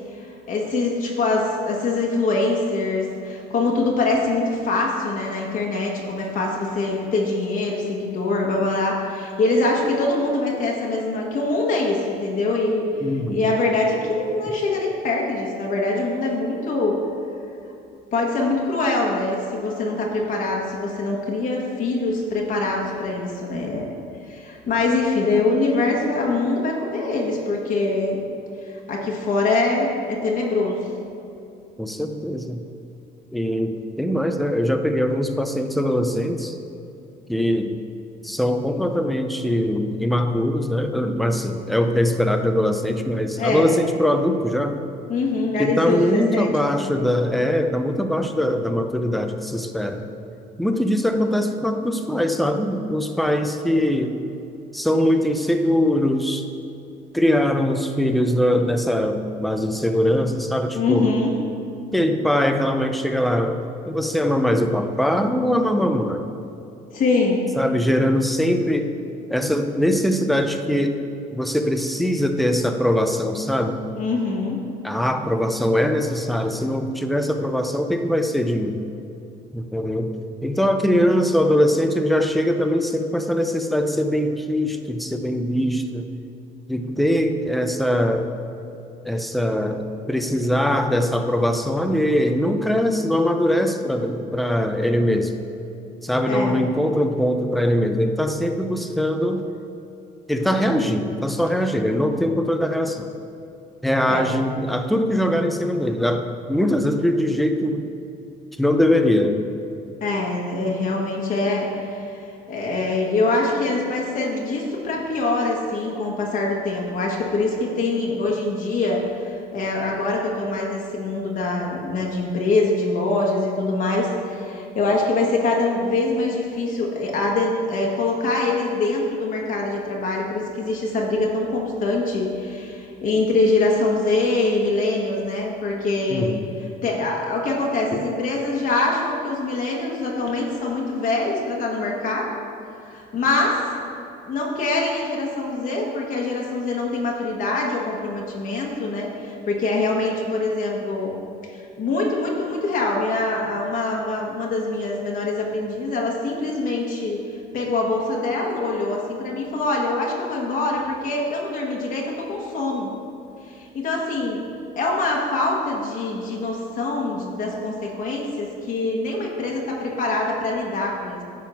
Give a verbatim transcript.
esses, tipo, as, esses influencers, como tudo parece muito fácil, né, na internet, como é fácil você ter dinheiro, seguidor, blá blá blá. E eles acham que todo mundo vai ter essa mesma, que o mundo é isso, entendeu? E, e a verdade é que não chega nem perto disso. Na verdade, o mundo é muito, pode ser muito cruel, né? Se você não está preparado, se você não cria filhos preparados para isso, né? Mas enfim, né, o universo, o mundo vai comer eles, porque aqui fora é, é tenebroso. Com certeza. E tem mais, né? Eu já peguei alguns pacientes adolescentes que são completamente imaturos, né? Mas assim, é o que é esperado de adolescente, mas é. adolescente para o adulto já, uhum, que está muito abaixo da, é, tá muito abaixo da, da maturidade que se espera. Muito disso acontece por causa dos pais, sabe? Os pais que são muito inseguros, criaram os filhos nessa base de segurança, sabe? Tipo, uhum. Aquele pai, aquela mãe que chega lá, você ama mais o papá ou ama a mamãe? Sim. Sabe, gerando sempre essa necessidade que você precisa ter essa aprovação, sabe? Uhum. A aprovação é necessária, se não tiver essa aprovação, o que, que vai ser de mim? Entendeu? Então a criança, o adolescente, ele já chega também sempre com essa necessidade de ser bem quisto, de ser bem visto, de ter essa... essa precisar dessa aprovação alheia. Ele não cresce, não amadurece para ele mesmo, sabe? Não, não encontra um ponto para ele mesmo. Ele está sempre buscando, ele está reagindo, está só reagindo, ele não tem o controle da reação. Reage a tudo que jogarem em cima dele, muitas vezes de jeito que não deveria. É, realmente é, é eu acho que vai ser disso para pior, assim, com o passar do tempo. Eu acho que é por isso que tem, hoje em dia, É, agora que eu estou mais nesse mundo da, né, de empresa, de lojas e tudo mais, eu acho que vai ser cada vez mais difícil a de, é, colocar eles dentro do mercado de trabalho. Por isso que existe essa briga tão constante entre geração Z e millennials, né? Porque te, a, o que acontece? As empresas já acham que os millennials atualmente são muito velhos para estar no mercado, mas não querem a geração Z, porque a geração Z não tem maturidade ou comprometimento, né? Porque é realmente, por exemplo, muito, muito, muito real. Minha, uma, uma, uma das minhas menores aprendizes, ela simplesmente pegou a bolsa dela, olhou assim pra mim e falou: olha, eu acho que eu vou embora porque eu não dormi direito, eu tô com sono. Então, assim, é uma falta de, de noção de, das consequências que nenhuma empresa está preparada para lidar com isso.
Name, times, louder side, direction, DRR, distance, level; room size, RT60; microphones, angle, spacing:
voice 1, 0.1-12.9 13.3-17.0 18.1-23.9 24.3-28.2 28.6-30.9 43.4-43.7 45.1-46.9 60.7-61.3 66.9-67.4 73.9-74.6 96.3-96.6 104.1-104.2 110.0-112.2 112.5-142.3 142.8-143.8 144.2-151.1 151.5-157.2 157.5-162.9 163.5-164.4 164.8-171.2, left 2 dB, 50° left, -1 dB, 1.3 m, -24 dB
voice 2, 13.0-13.5 31.8-32.6 33.3-36.6 37.3-37.8 38.2-44.8 45.6-50.1 50.6-54.2 54.7-56.5 57.1-61.1 61.9-66.3 67.6-68.9 69.3-71.0 71.3-73.8 74.8-78.8 79.5-80.2 80.4-86.1 86.7-88.3 89.0-95.4 96.0-99.5 100.3-103.2 103.8-107.9 108.6-109.4 136.1-136.5 137.9-138.0, left 1 dB, ahead, 6 dB, 0.5 m, -22 dB
10.5 x 3.7 x 6.1 m, 2.8 s
cardioid pair, 110°, 17 cm